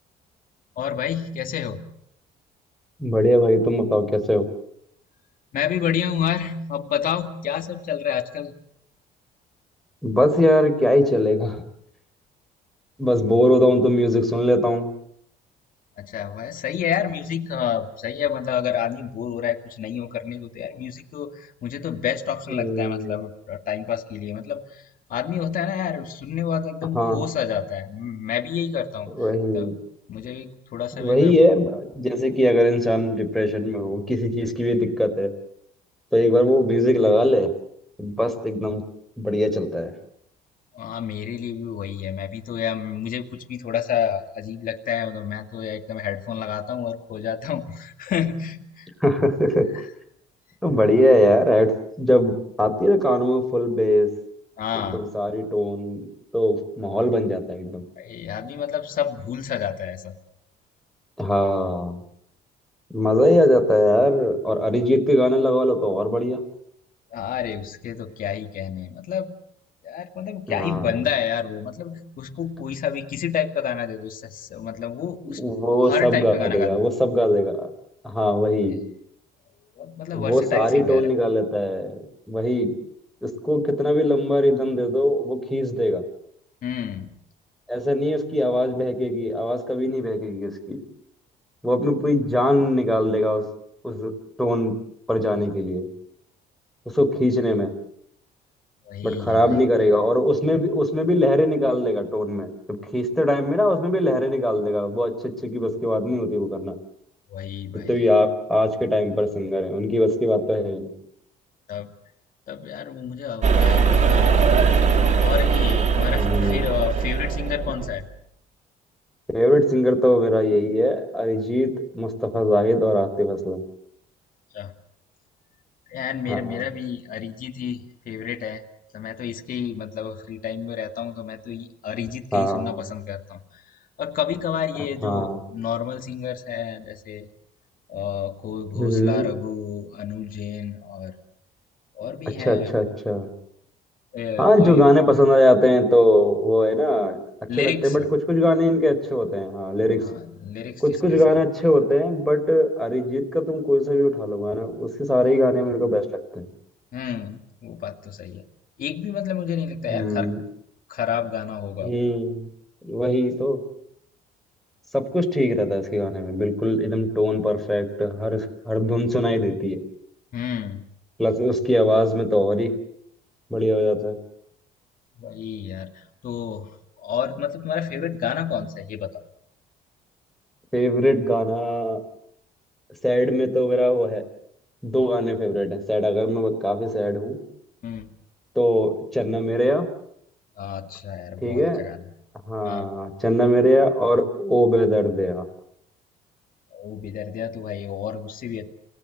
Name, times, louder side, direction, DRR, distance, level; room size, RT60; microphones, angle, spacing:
voice 1, 0.8-1.8 5.5-8.5 16.0-29.1 29.5-29.7 30.1-31.4 40.7-48.9 54.6-55.1 58.0-60.1 67.1-69.3 69.8-75.4 75.8-76.8 78.6-78.8 79.7-81.1 86.6-87.1 98.9-99.6 107.3-108.0 111.7-111.9 112.5-114.6 115.2-118.0 124.5-124.7 125.9-128.6 128.9-133.6 134.0-137.3 137.9-141.2 141.9-142.7 144.1-144.8 147.5-148.1 150.0-151.0 151.3-151.4 156.9-158.4 158.8-160.3 160.9-161.9 170.3-170.8 175.2-179.2 187.8-188.1 190.6-192.0 192.6-192.9 196.7-198.7, left 9 dB, 55° left, 5 dB, 2.3 m, -29 dB
voice 2, 3.0-4.5 10.0-11.6 13.0-14.9 22.5-23.2 26.9-27.2 29.2-29.7 30.9-35.3 36.1-37.5 38.0-38.8 39.2-39.9 49.0-49.7 50.6-51.7 52.0-52.3 52.6-54.1 54.7-56.1 56.3-57.8 61.2-62.0 62.9-66.4 70.5-70.9 75.2-77.7 78.0-78.8 80.1-82.0 82.3-82.7 83.2-86.0 87.7-90.8 91.6-93.4 93.8-94.1 94.4-94.7 95.1-95.9 96.9-97.7 99.0-102.5 102.9-106.7 107.7-110.9 116.1-116.6 119.3-123.6 126.3-126.6 132.3-132.9 135.0-135.4 138.7-139.2 142.4-143.3 144.4-147.2 147.6-148.0 148.3-150.0 150.8-156.1 156.3-156.5 159.9-160.4 161.8-162.5 162.8-163.6 164.9-169.8 171.2-172.7 173.5-174.2 180.7-182.0 183.0-184.2 184.8-187.4 188.5-189.9 191.4-191.8 192.5-195.4, left 1 dB, ahead, 4 dB, 4.6 m, -21 dB
sound 1, 113.4-117.9, right 5 dB, 45° right, 3.0 m, -19 dB
29.0 x 19.5 x 8.0 m, 0.71 s
cardioid pair, 110°, 17 cm